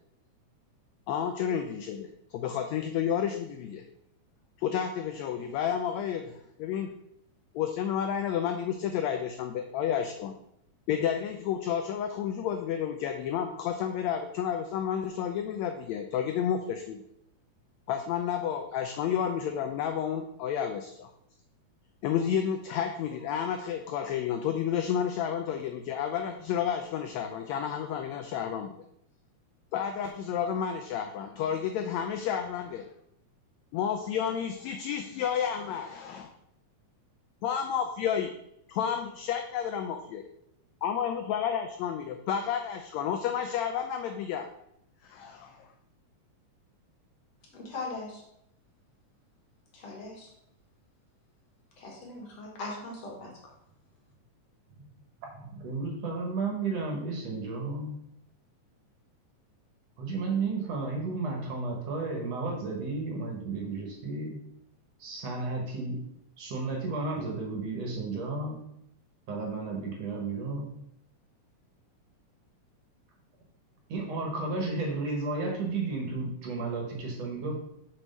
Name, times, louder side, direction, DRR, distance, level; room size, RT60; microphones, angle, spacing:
voice 1, 1.1-3.8 4.6-6.9 7.5-10.3 10.9-17.0 17.9-21.1 22.0-28.8 29.7-32.8 33.7-36.3 37.4-38.3 38.7-40.2 40.8-44.5 45.0-45.7, left 8 dB, 85° left, 6 dB, 1.6 m, -31 dB
voice 2, 47.5-48.2 49.7-50.3 51.8-53.3, left 2 dB, 55° left, -2 dB, 2.4 m, -39 dB
voice 3, 55.2-57.9 60.0-64.4 65.0-66.0 66.4-68.6 69.3-70.7 73.9-77.6, right 3 dB, 65° right, 0 dB, 2.0 m, -33 dB
6.1 x 4.4 x 5.2 m, 0.77 s
omnidirectional pair, 3.6 m